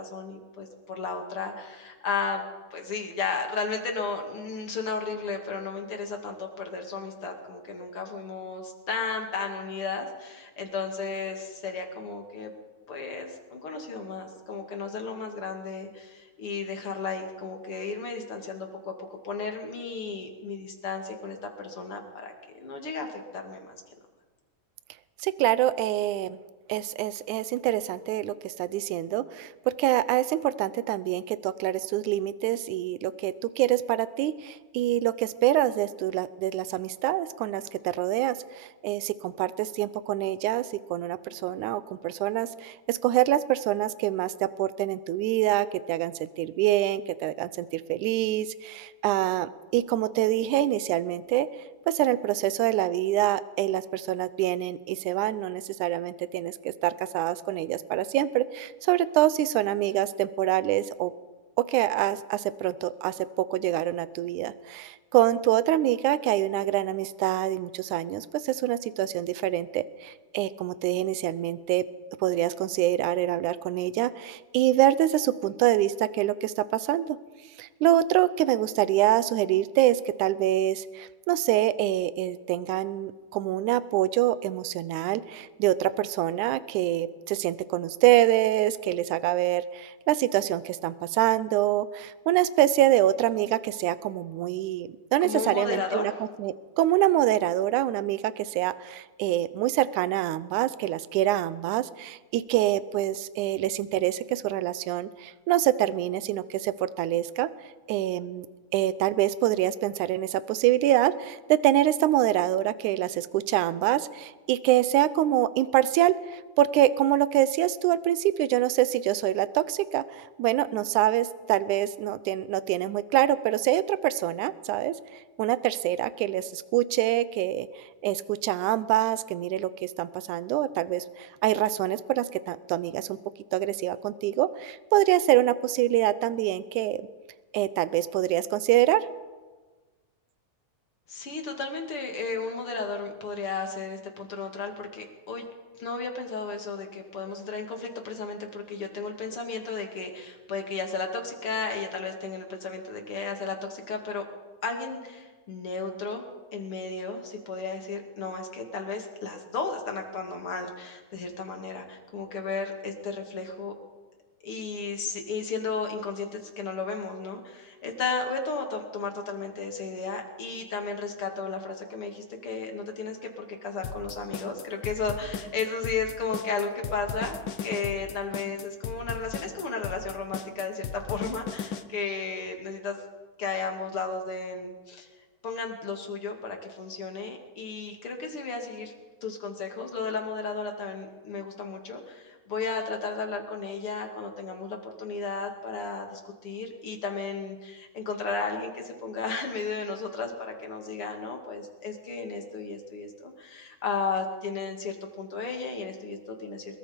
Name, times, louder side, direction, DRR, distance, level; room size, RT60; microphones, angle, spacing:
voice 1, 0.0-2.4 2.7-12.5 12.9-18.9 19.2-23.8 95.2-96.2 141.1-145.5 145.8-154.2 154.6-156.2 156.5-163.7 164.4-177.4 177.6-183.0 183.4-185.1 185.4-188.9 189.2-206.8, left 4 dB, 45° left, 3 dB, 3.1 m, -34 dB
voice 2, 25.2-26.4 26.7-29.5 29.8-51.5 51.9-61.1 61.6-71.9 72.2-77.2 77.6-96.1 96.4-107.5 107.9-108.5 108.7-125.0 125.4-133.2 133.5-137.1 137.5-139.1, right 14 dB, 80° right, 16 dB, 2.1 m, -25 dB
sound 1, 173.8-181.8, left 7 dB, 90° left, 1.0 m, -36 dB
23.0 x 21.5 x 5.2 m, 1.3 s
omnidirectional pair, 3.6 m